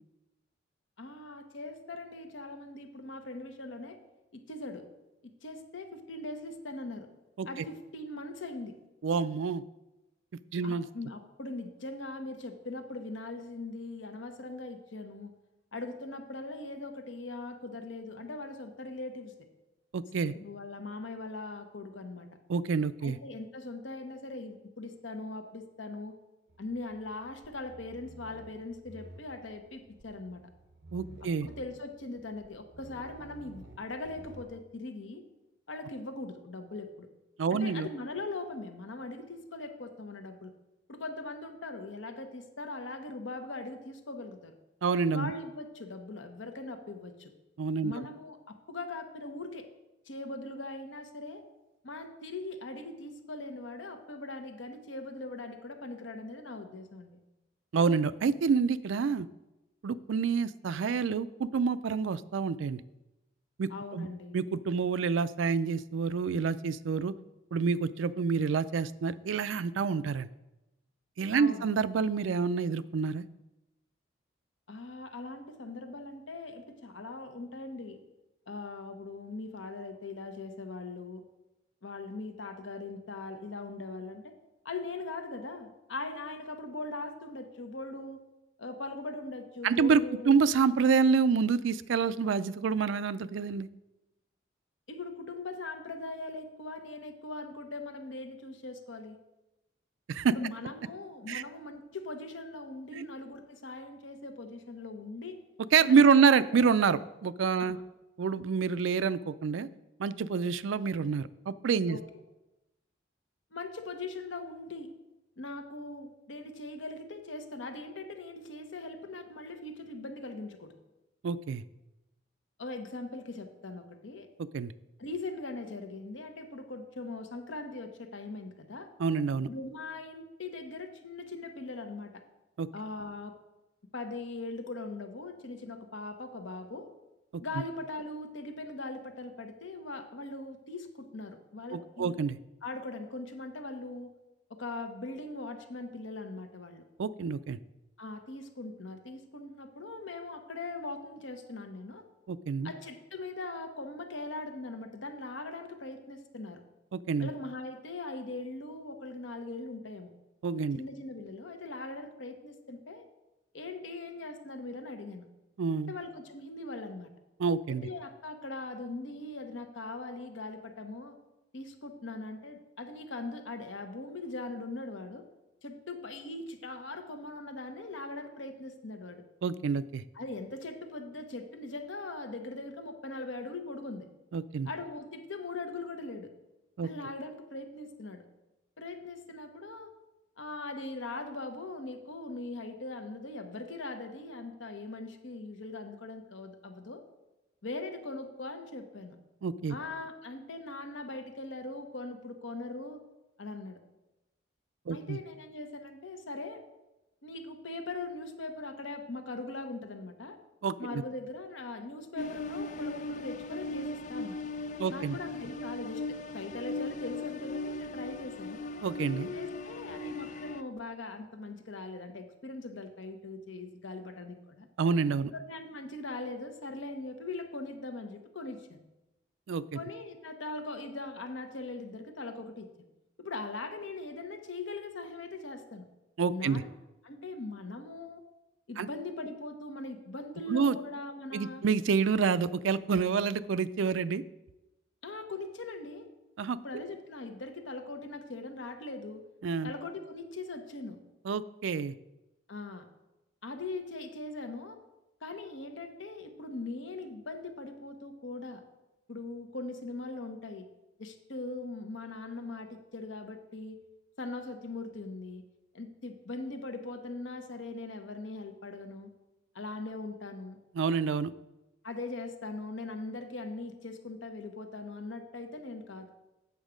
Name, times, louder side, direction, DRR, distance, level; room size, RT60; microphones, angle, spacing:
voice 1, 1.0-4.0 4.3-4.9 5.2-7.1 7.5-8.8 10.6-15.3 15.7-19.3 20.3-22.3 23.0-26.2 26.6-30.4 31.4-35.2 35.7-37.1 37.5-40.5 40.9-44.5 45.1-47.3 47.8-49.7 50.1-51.4 51.8-57.2 63.7-64.4 71.3-71.6 74.7-78.0 78.5-81.2 81.8-84.3 84.6-88.2 88.6-90.4 94.9-99.2 100.3-105.4 105.8-106.3 107.6-107.8 111.9-112.0 113.5-114.9 115.4-120.7 122.6-124.3 125.0-128.9 129.5-132.2 132.7-133.3 133.9-136.9 137.4-142.2 142.6-144.1 144.5-146.9 148.0-152.0 152.6-156.6 157.2-160.1 160.7-163.1 163.5-165.3 165.8-167.1 167.7-171.2 171.5-175.2 175.6-179.2 180.1-184.1 184.6-186.3 186.8-188.2 188.8-189.9 190.4-197.0 197.6-199.2 199.7-203.0 203.4-203.8 204.9-206.6 207.2-210.4 210.8-214.4 214.9-218.6 219.3-224.7 225.3-228.8 229.7-232.7 233.2-235.9 236.3-236.7 237.0-238.2 238.7-241.6 245.0-246.1 246.6-249.2 249.6-251.0 252.5-252.9 253.4-254.8 255.2-258.6 259.1-260.7 261.0-263.8 264.2-265.4 265.7-269.1 269.5-270.6 271.8-276.1, left 2 dB, 85° left, 6 dB, 1.0 m, -40 dB
voice 2, 9.0-9.6 10.5-10.8 19.9-20.3 22.5-23.2 30.9-31.5 37.4-37.9 44.8-45.3 47.6-48.1 57.7-59.3 59.8-62.8 63.6-64.1 64.3-67.1 67.5-70.3 71.2-73.2 89.6-90.0 90.3-93.7 100.1-100.3 101.3-101.4 103.0-103.1 105.7-107.8 108.2-109.7 110.0-112.0 121.2-121.6 124.5-124.7 129.0-129.5 132.6-132.7 137.3-137.4 141.7-142.4 147.0-147.6 152.3-152.7 156.9-157.3 160.4-160.8 165.6-165.9 167.4-167.9 179.4-180.0 184.3-184.7 186.8-186.9 199.4-199.7 204.9-205.2 210.6-211.0 214.8-215.2 218.8-219.3 224.8-225.3 229.5-229.8 236.2-236.6 238.8-238.9 240.5-240.8 241.3-244.2 246.4-246.6 249.4-249.7 251.3-251.9 270.7-271.3, right 5 dB, 85° right, 15 dB, 0.4 m, -28 dB
The Complaining Corpse, 26.5-34.5, right 2 dB, 65° right, 1.0 m, -53 dB
sound 1, 212.2-220.6, left 3 dB, 40° left, 0.4 m, -38 dB
8.3 x 7.1 x 5.0 m, 0.97 s
head